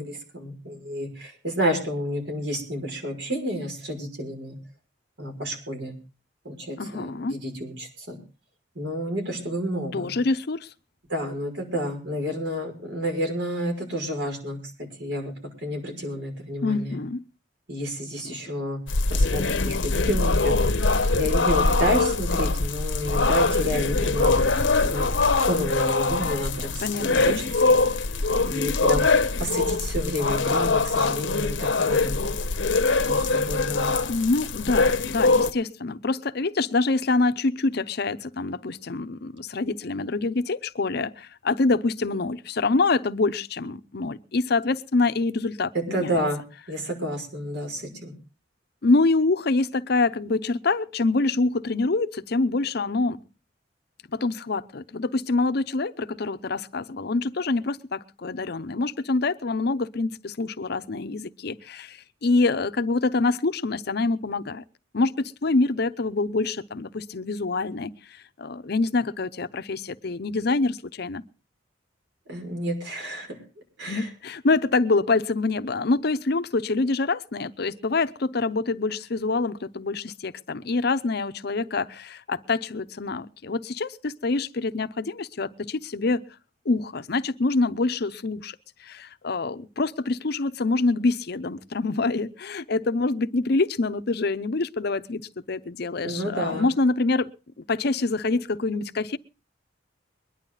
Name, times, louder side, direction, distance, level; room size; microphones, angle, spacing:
voice 1, 0.0-4.6 5.2-5.9 6.4-8.2 8.8-10.1 11.1-15.3 15.6-17.0 17.7-18.8 19.1-20.5 21.1-24.5 24.8-27.4 28.4-29.1 29.4-32.2 33.1-33.9 45.9-46.4 46.7-48.1 72.3-73.4 73.8-74.1 96.0-96.7, equal, 70° right, 5.7 m, -30 dB
voice 2, 6.8-7.4 9.9-10.7 16.6-17.2 18.2-18.4 26.8-27.4 34.1-46.2 48.8-53.2 54.1-64.6 64.9-71.2 73.9-86.2 86.6-97.3 97.6-99.2, left 3 dB, 60° left, 0.7 m, -26 dB
sound 1, 18.9-35.5, left 3 dB, 85° left, 0.9 m, -23 dB
22.5 x 11.0 x 3.8 m
head